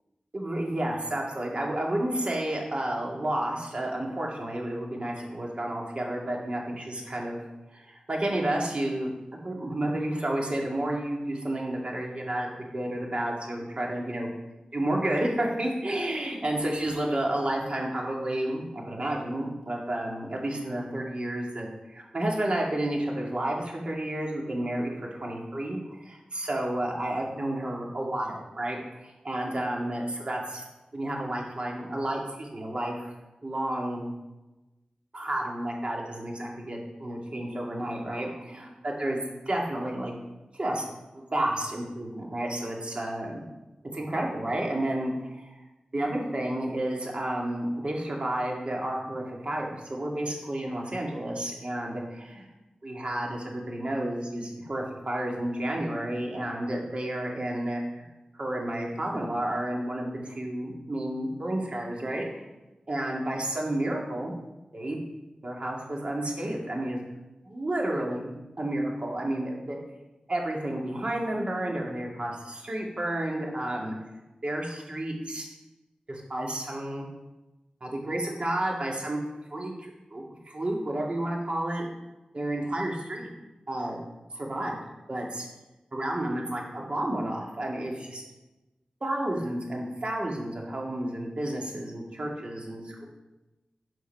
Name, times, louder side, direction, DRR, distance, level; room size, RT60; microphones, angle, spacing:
voice 1, 0.3-7.4 7.7-9.1 9.4-14.3 14.7-30.6 30.9-33.1 33.4-34.1 35.1-39.2 39.5-40.2 40.5-40.9 41.1-43.4 43.9-45.6 45.9-52.5 52.8-58.0 58.4-62.4 62.9-64.3 64.7-65.0 65.4-67.0 67.4-69.8 70.3-74.0 74.4-75.5 76.1-77.0 77.8-79.2 79.5-81.9 82.3-83.3 83.7-84.0 84.3-84.8 85.1-85.5 85.9-88.2 89.0-93.1, right 1 dB, 50° right, -1 dB, 2.0 m, -31 dB
12.5 x 4.6 x 4.5 m, 1.1 s
wide cardioid pair, 70°, 3 cm